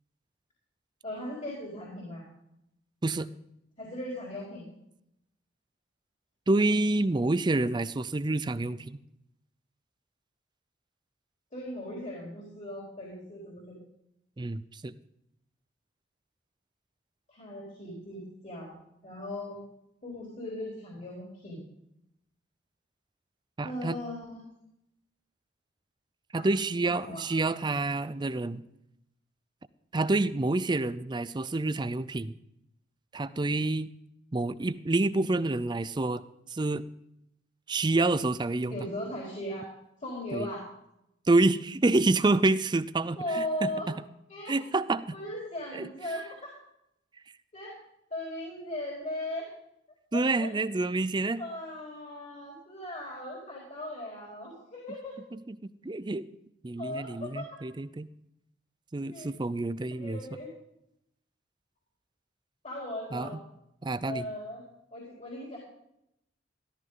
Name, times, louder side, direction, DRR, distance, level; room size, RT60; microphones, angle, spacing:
voice 1, 1.0-2.3 3.8-4.6 11.5-13.8 17.3-18.8 19.0-19.6 20.0-21.6 23.6-24.5 26.4-26.5 26.8-27.2 38.7-39.7 40.0-40.6 43.2-43.9 44.3-44.5 45.1-46.5 47.5-47.7 48.1-49.5 50.1-50.5 51.4-55.2 56.8-57.6 58.9-59.3 59.9-60.5 62.6-63.4 64.1-64.6 64.9-65.6, left 1 dB, 40° left, -4 dB, 3.8 m, -38 dB
voice 2, 6.5-9.0 14.4-14.9 23.6-24.0 26.3-28.6 29.9-32.3 33.1-33.9 34.3-36.2 36.5-36.9 37.7-38.8 40.3-40.5 41.3-43.9 44.5-45.2 45.7-45.9 50.1-51.4 55.3-56.3 56.6-58.1 58.9-60.2 63.1-63.4 63.8-64.3, right 2 dB, 25° right, 15 dB, 0.5 m, -28 dB
13.5 x 12.5 x 3.8 m, 0.79 s
head